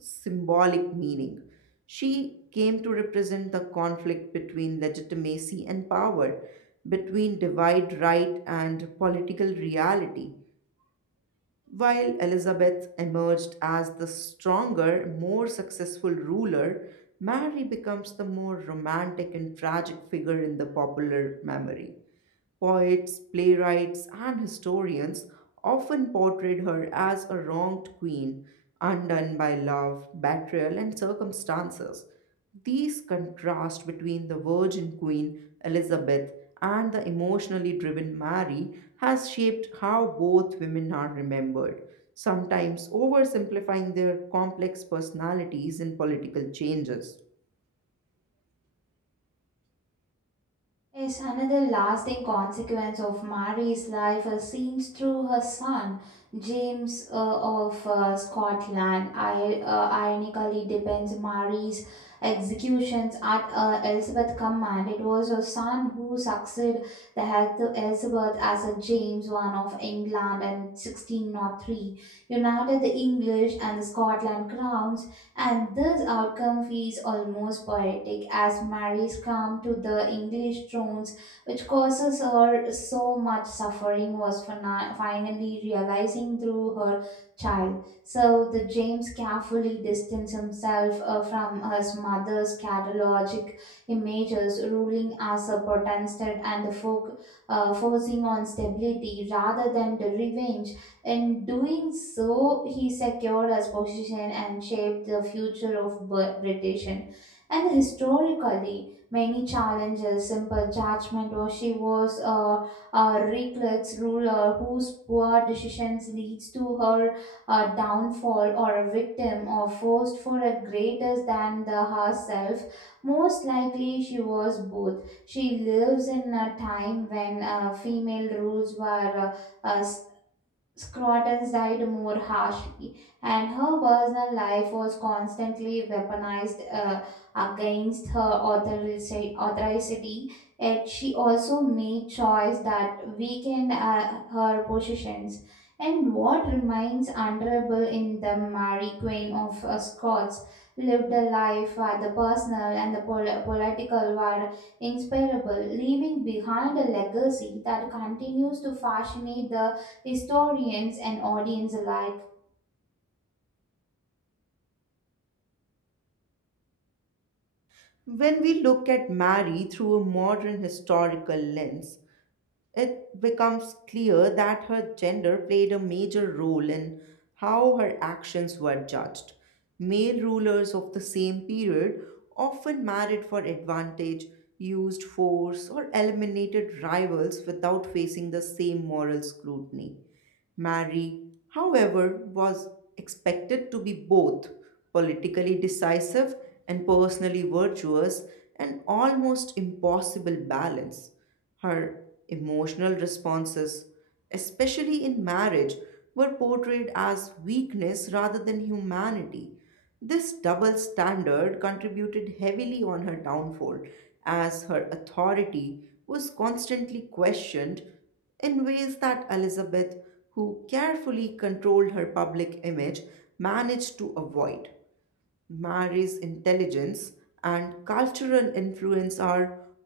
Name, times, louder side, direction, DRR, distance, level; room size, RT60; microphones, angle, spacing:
voice 1, 0.3-1.4 1.9-2.3 2.5-4.2 4.5-6.3 6.8-10.3 11.7-12.7 13.0-16.8 17.2-21.9 22.6-23.0 23.3-25.2 25.6-28.4 28.8-32.0 32.7-35.3 35.6-36.2 36.6-38.7 39.0-41.7 42.2-47.0 168.1-171.8 172.7-176.9 177.4-179.1 179.8-181.9 182.4-184.2 184.6-189.9 190.6-191.1 191.5-192.6 193.3-194.3 194.9-196.3 196.7-198.2 198.6-200.9 201.6-201.9 202.3-203.8 204.3-205.7 206.2-209.5 210.0-213.8 214.3-215.7 216.1-217.8 218.4-219.9 220.4-223.0 223.4-224.6 225.5-227.1 227.4-229.5, right 5 dB, 80° right, 9 dB, 0.3 m, -26 dB
voice 2, 50.9-87.8 88.1-108.8 109.1-130.0 130.8-162.1, right 2 dB, 20° right, -7 dB, 0.6 m, -27 dB
2.5 x 2.3 x 3.2 m, 0.65 s
head